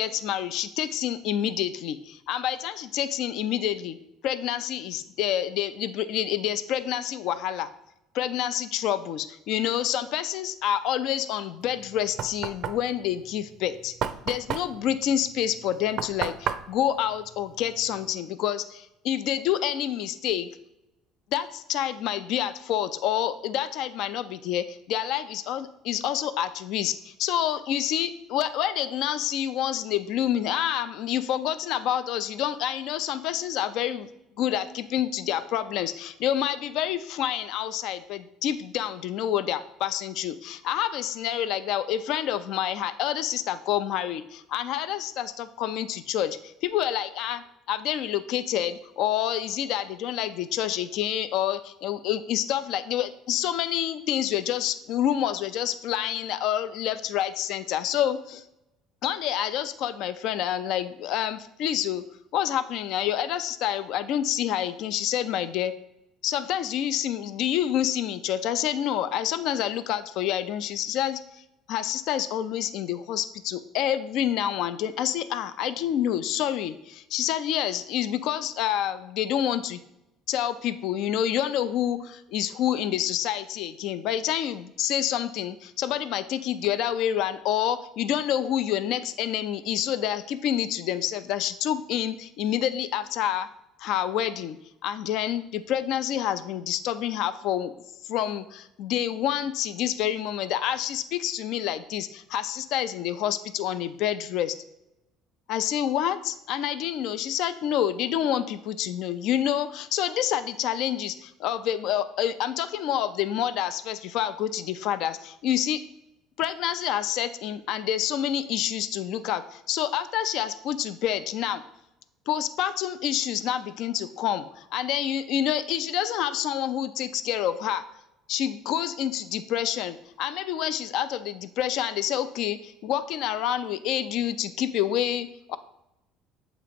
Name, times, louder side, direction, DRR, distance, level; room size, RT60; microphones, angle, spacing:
voice 1, 0.0-4.0 4.2-7.7 8.1-13.9 14.3-20.5 21.3-34.1 34.4-58.4 59.0-62.0 62.3-65.7 66.2-71.4 71.7-79.8 80.3-93.5 93.8-94.6 94.8-97.7 98.0-104.6 105.5-115.8 116.4-121.6 122.3-127.8 128.3-135.6, left 10 dB, 70° left, 13 dB, 0.4 m, -28 dB
Knock, 11.6-18.1, right 8 dB, 55° right, 0.4 m, -34 dB
7.4 x 2.9 x 5.0 m, 0.86 s
cardioid pair, 110°, 0 cm